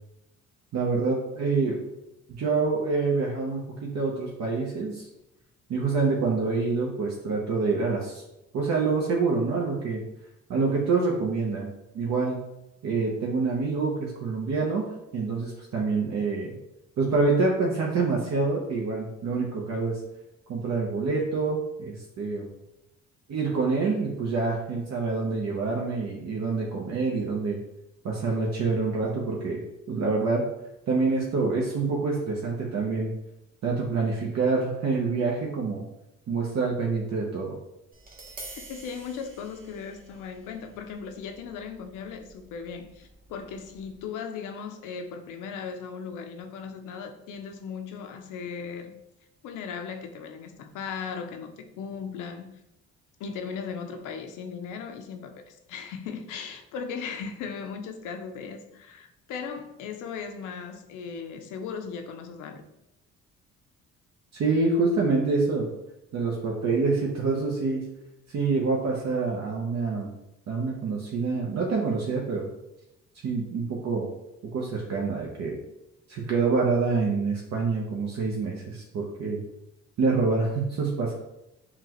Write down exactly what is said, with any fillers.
La verdad, eh, yo he viajado un poquito a otros países y justamente cuando he ido, pues trato de ir a las, pues a lo seguro, ¿no? A lo que, a lo que todos recomiendan. Igual, eh, tengo un amigo que es colombiano, y entonces pues también, eh, pues para evitar pensar demasiado, igual lo único que hago es comprar el boleto, este, ir con él y pues ya él sabe a dónde llevarme y, y dónde comer y dónde pasarla chévere un rato porque pues, la verdad también esto es un poco estresante también, tanto planificar el viaje como, como estar al pendiente de todo. Es que sí hay muchas cosas que debes tomar en cuenta. Por ejemplo, si ya tienes a alguien confiable, súper bien. Porque si tú vas, digamos, eh, por primera vez a un lugar y no conoces nada, tiendes mucho a ser vulnerable a que te vayan a estafar o que no te cumplan y termines en otro país sin dinero y sin papeles. Porque se ven muchos casos de eso. Pero eso es más eh, seguro si ya conoces a alguien. Sí, justamente eso de los papeles y todo eso sí, sí llegó a pasar a una, a una conocida, no tan conocida, pero sí un poco, un poco cercana, de que se quedó varada en España como seis meses porque le robaron sus pasaportes.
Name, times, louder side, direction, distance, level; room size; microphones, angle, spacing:
voice 1, 0.7-1.8 2.4-5.1 5.7-8.2 8.5-10.0 10.5-11.7 11.9-12.4 12.8-14.8 15.1-16.6 17.0-20.0 20.5-22.5 23.3-27.6 28.0-29.6 29.9-30.4 30.9-33.1 33.6-35.8 36.3-37.6 64.3-65.7 66.1-67.8 68.3-70.1 70.5-72.5 73.2-74.1 74.5-75.6 76.1-79.4 80.0-81.1, right 4 dB, 60° right, 0.8 m, -26 dB
Tap, 37.9-44.0, right 2 dB, 30° right, 0.9 m, -49 dB
voice 2, 38.7-48.9 49.4-52.5 53.2-62.6, left 6 dB, 85° left, 0.6 m, -37 dB
5.7 x 2.3 x 2.9 m
cardioid pair, 90°, 30 cm